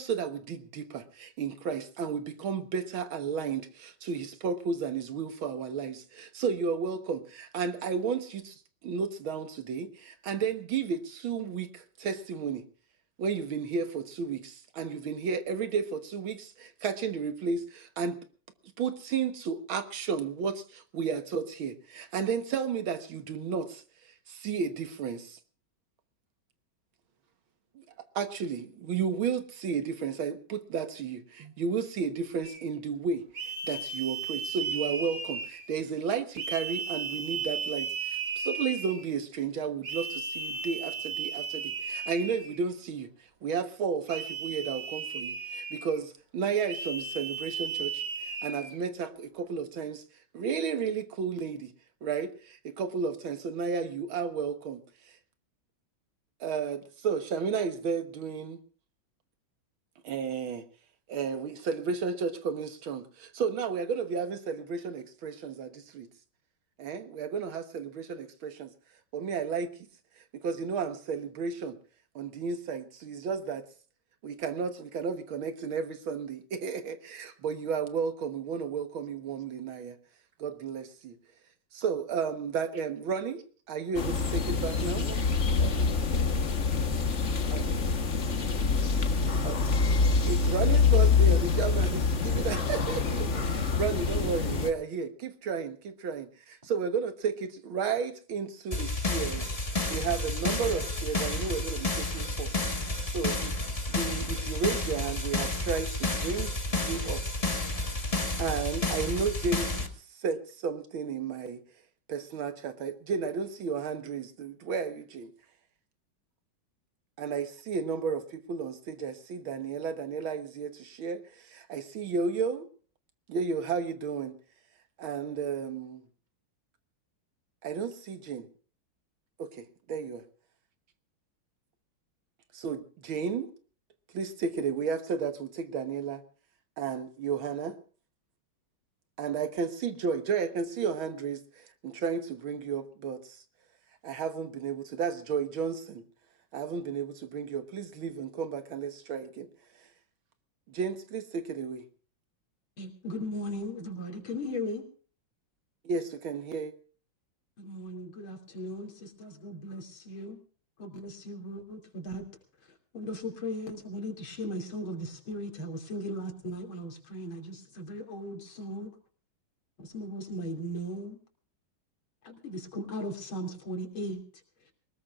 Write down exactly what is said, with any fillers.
so that we dig deeper in Christ and we become better aligned to his purpose and his will for our lives. So you're welcome. And I want you to note down today and then give a two-week testimony when you've been here for two weeks and you've been here every day for two weeks, catching the replays and putting to action what we are taught here. And then tell me that you do not see a difference. Actually, you will see a difference. I put that to you. You will see a difference in the way that you operate. So you are welcome. There is a light you carry and we need that light. So please don't be a stranger. We'd love to see you day after day after day. And you know, if we don't see you, we have four or five people here that will come for you. Because Naya is from the Celebration Church and I've met her a couple of times. Really, really cool lady, right? A couple of times. So Naya, you are welcome. Uh, so Shamina is there doing uh, uh, with Celebration Church coming strong. So now we are going to be having celebration expressions at this rate. Eh? We are going to have celebration expressions. For me, I like it because you know I'm celebration on the inside. So it's just that we cannot we cannot be connecting every Sunday. But you are welcome. We want to welcome you warmly, Naya. God bless you. So um, that um, Ronnie, are you able to take it back now? Ronnie brought me on the German. Ronnie, don't worry, we're here. Keep trying, keep trying. So we're going to take it right into the shares. We have a number of shares and we know we're going to be taking four. So if, if you raise your hand, we have tried to bring you up. And I know Jane said something in my personal chat. I, Jane, I don't see your hand raised. Where are you, Jane? And I see a number of people on stage. I see Daniela. Daniela is here to share. I see Yo-Yo. Yo-Yo, how you doing? And um, I don't see Jane. Okay, there you are. So Jane, please take it away. After that, we'll take Daniela and Johanna. And I can see Joy. Joy, I can see your hand raised. I'm trying to bring you up, but I haven't been able to. That's Joy Johnson. I haven't been able to bring you up. Please leave and come back and let's try again. James, please take it away. Good morning, everybody. Can you hear me? Yes, we can hear you. Good morning, good afternoon, sisters. God bless you. God bless you, Ruth, for that wonderful prayers. I wanted to share my song of the Spirit. I was singing last night when I was praying. I just, it's a very old song. Some of us might know. I believe it's come out of Psalms forty-eight.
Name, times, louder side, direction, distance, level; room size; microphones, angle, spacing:
voice 1, 0.0-8.6 8.8-12.7 13.2-18.2 18.8-23.8 24.3-25.4 27.8-27.9 28.2-43.1 43.4-50.0 50.3-51.7 52.0-54.8 56.4-58.6 60.0-60.7 61.1-66.1 66.8-68.7 69.1-69.7 70.4-71.8 72.2-73.6 74.2-80.0 80.4-80.9 81.8-85.0 87.5-87.7 89.4-89.6 90.2-93.2 93.8-102.5 103.0-103.6 103.9-107.2 108.4-109.9 110.2-111.6 112.1-115.3 117.2-122.7 123.3-124.4 125.0-126.0 127.6-128.5 129.4-130.2 132.5-133.5 134.1-136.2 136.8-137.8 139.2-143.4 144.0-146.0 146.5-149.5 150.7-151.8 155.8-156.7, right 6 dB, 75° right, 2.1 m, -33 dB
sound 1, 32.4-32.7 33.3-35.8 36.4-39.1 39.8-42.6 44.1-46.0 46.7-48.8, right 5 dB, 60° right, 2.7 m, -35 dB
sound 2, 84.0-94.7, left 5 dB, 40° left, 1.4 m, -26 dB
voice 2, 85.5-86.7 92.4-94.7 100.6-101.1 102.1-102.6, right 1 dB, 20° right, 3.4 m, -46 dB
sound 3, 98.7-109.9, left 2 dB, 20° left, 1.4 m, -31 dB
voice 3, 152.8-154.9 157.6-160.4 160.8-162.3 162.9-168.9 169.8-171.2 172.2-174.2, equal, 75° left, 3.7 m, -37 dB
22.5 x 20.0 x 2.5 m
omnidirectional pair, 2.2 m